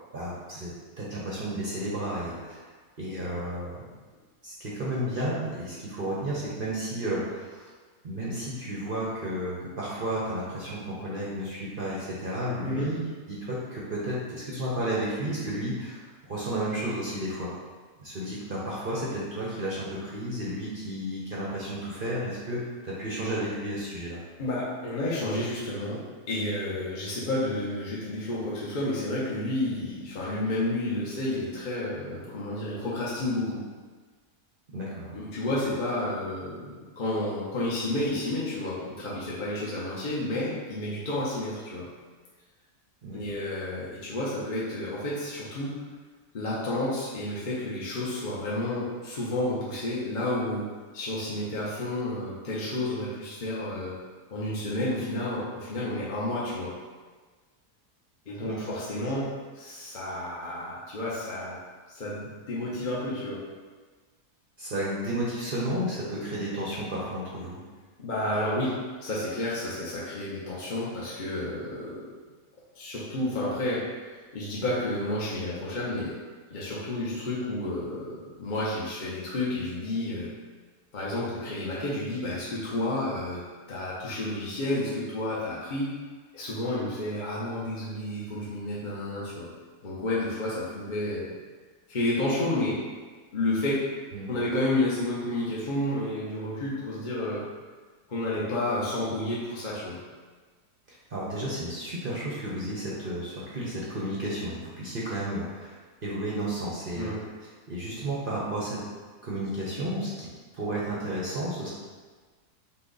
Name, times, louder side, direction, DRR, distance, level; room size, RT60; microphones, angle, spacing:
voice 1, 0.1-2.6 3.0-3.9 4.4-7.7 8.0-17.5 18.0-24.2 34.7-35.2 43.0-43.2 58.4-58.6 64.6-67.6 94.1-94.3 100.9-105.8 106.0-107.1 107.7-108.8 109.2-111.7, right 1 dB, 45° right, -6 dB, 0.7 m, -32 dB
voice 2, 24.4-33.6 35.1-41.9 43.1-45.7 46.3-50.7 50.9-53.9 54.3-56.7 58.3-59.3 59.5-61.6 61.9-63.4 68.0-72.0 72.7-73.8 74.3-76.1 76.5-80.3 80.9-85.9 86.3-89.5 89.8-91.3 91.9-92.8 93.3-93.8 94.3-97.4 98.1-100.0 106.9-107.2, left 1 dB, 40° left, -7 dB, 0.7 m, -31 dB
5.8 x 2.3 x 3.9 m, 1.4 s
omnidirectional pair, 1.7 m